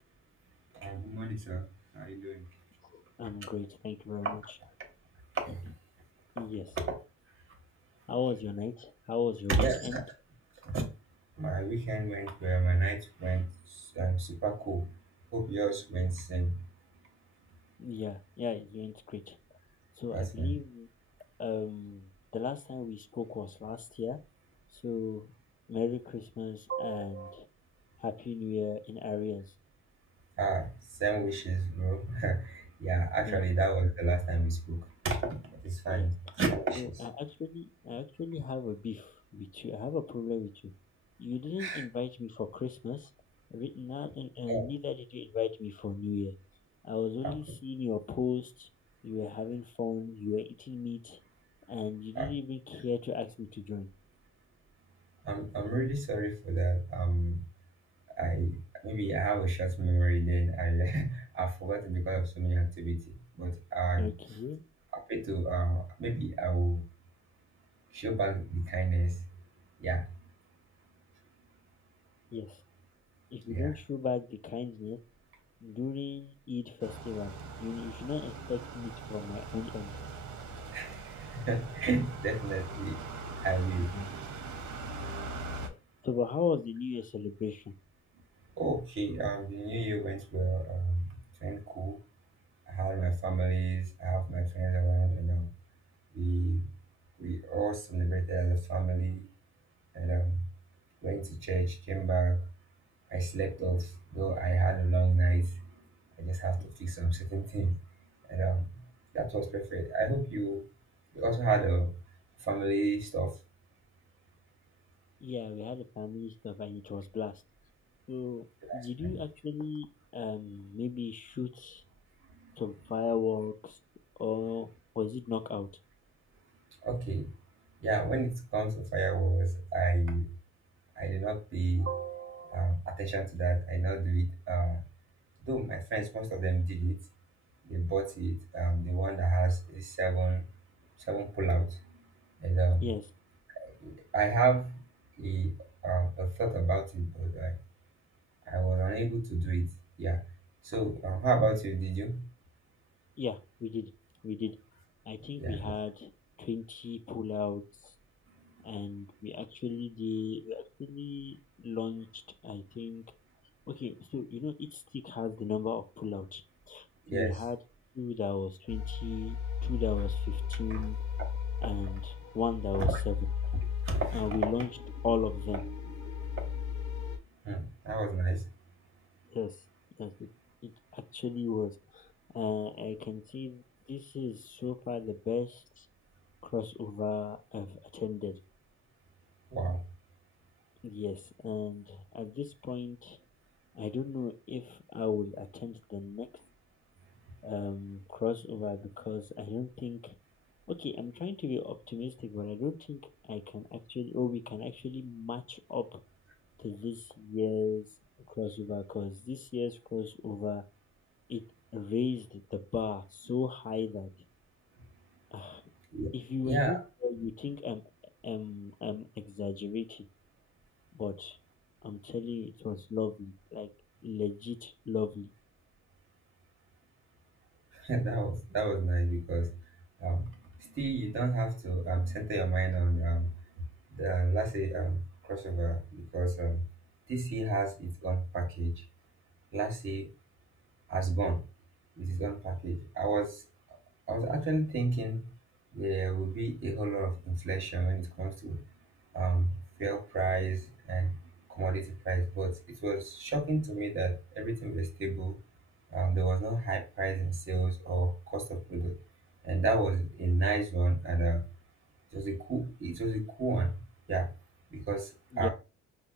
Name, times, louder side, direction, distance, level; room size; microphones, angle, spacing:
voice 1, 0.7-1.7 1.9-2.4 4.2-4.3 5.3-5.6 6.9-7.0 9.6-10.0 10.6-10.8 11.4-14.9 15.3-16.6 20.1-20.5 26.7-27.4 30.4-37.0 41.6-41.8 44.5-44.7 47.2-47.3 52.1-52.3 55.2-57.4 58.2-64.1 64.9-66.8 67.9-69.2 69.8-70.3 73.5-73.7 80.7-83.0 83.4-83.9 88.6-92.0 92.7-95.5 96.1-96.7 97.2-99.2 99.9-100.4 101.0-102.4 103.1-105.8 106.2-107.8 108.3-108.8 109.1-110.6 111.1-111.9 112.4-113.3 118.7-119.2 122.3-122.5 126.8-127.3 127.8-130.3 131.0-134.8 135.4-137.0 137.6-140.5 141.0-142.1 142.4-142.8 143.5-144.8 145.2-145.5 145.8-147.6 148.4-149.7 150.0-150.2 150.6-152.2 155.2-155.7 158.3-158.6 167.1-167.4 170.7-170.9 172.9-173.0 173.8-174.2 176.4-176.6 177.4-178.5 189.5-189.8 215.9-216.1 216.4-216.8 227.7-229.5 230.0-233.5 233.9-236.6 237.1-238.8 239.5-240.1 240.9-241.4 242.0-243.4 243.7-243.8 244.1-245.3 245.7-248.6 249.1-251.2 251.5-255.4 255.9-259.0 259.4-261.4 262.1-263.8 264.1-264.3 264.7-265.5, right 3 dB, 45° right, 1.2 m, -31 dB
voice 2, 2.9-4.4 6.4-6.7 8.1-10.0 17.8-19.4 20.0-20.9 21.4-24.2 24.7-25.3 25.7-27.5 28.0-29.4 33.3-33.4 35.9-36.1 36.8-40.5 41.2-43.1 43.5-46.3 46.8-48.7 49.0-51.2 51.7-53.9 64.0-64.6 72.3-72.6 73.3-75.0 75.6-79.9 83.9-84.1 85.7-85.8 86.0-87.7 115.2-117.4 118.1-118.4 118.7-119.9 120.1-121.8 122.6-123.8 124.2-124.7 125.0-125.7 142.8-143.0 153.2-153.9 154.2-154.5 155.1-156.1 156.4-157.9 158.6-161.4 161.6-163.0 163.7-166.4 166.7-166.8 167.1-167.6 167.9-169.4 169.6-171.0 171.6-173.2 174.1-174.7 175.0-175.6 179.3-179.6 180.0-180.3 180.6-182.1 182.3-183.6 183.9-185.9 186.4-188.4 190.8-193.2 193.7-196.3 197.4-200.1 200.7-206.0 206.6-207.9 208.3-210.6 211.3-211.4 211.7-214.1 215.3-215.6 216.1-217.8 218.2-220.0 220.9-221.4 221.8-223.7 224.0-225.3 265.3-265.5, left 6 dB, 25° left, 0.4 m, -36 dB
sound 1, 76.8-85.7, right 3 dB, 75° right, 0.7 m, -41 dB
sound 2, 168.7-177.2, left 7 dB, 80° left, 1.0 m, -35 dB
5.2 x 2.2 x 2.3 m
cardioid pair, 90°, 30 cm